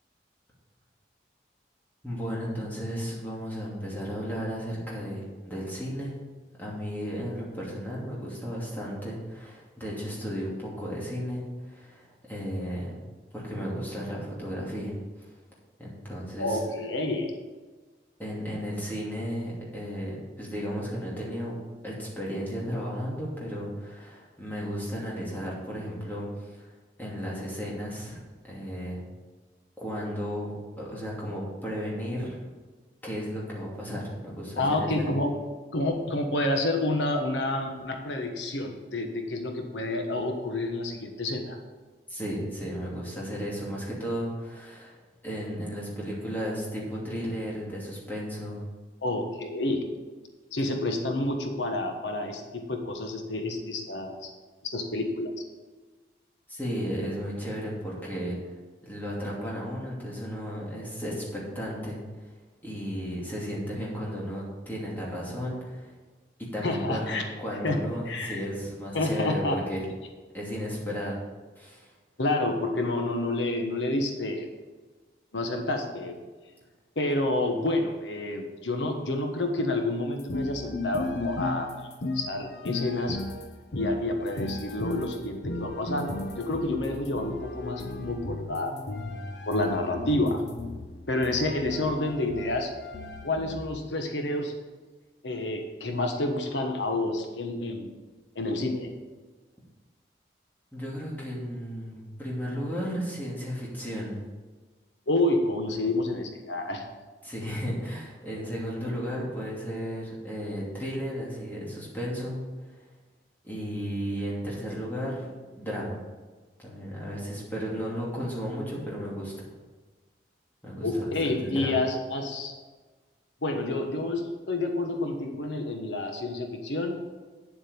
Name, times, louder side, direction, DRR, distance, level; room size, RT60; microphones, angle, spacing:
voice 1, 2.0-6.1 6.6-13.0 13.3-14.9 15.8-16.6 18.2-21.5 21.8-26.7 27.0-29.0 29.8-32.4 33.0-35.1 42.1-45.0 45.2-48.6 56.5-58.4 58.8-62.3 62.6-65.9 66.5-69.8 70.3-71.2 71.6-71.9 100.7-104.2 107.2-112.4 113.4-115.3 115.5-116.0 116.6-119.5 120.6-121.0 121.4-121.7, equal, 10° left, -5 dB, 2.7 m, -34 dB
voice 2, 16.4-17.3 34.6-35.3 35.7-41.6 49.0-49.8 50.5-54.3 54.6-55.4 66.6-67.2 67.6-67.8 68.1-68.4 68.9-69.6 72.2-74.5 75.3-76.1 76.9-81.9 82.1-83.2 83.7-88.7 89.5-90.4 91.1-92.7 93.2-94.5 95.2-98.0 98.3-98.9 105.1-106.8 120.8-122.6 123.4-127.0, left 2 dB, 90° left, 4 dB, 1.3 m, -29 dB
sound 1, 80.2-93.6, left 2 dB, 70° left, 0.9 m, -36 dB
9.8 x 7.4 x 5.3 m, 1.3 s
head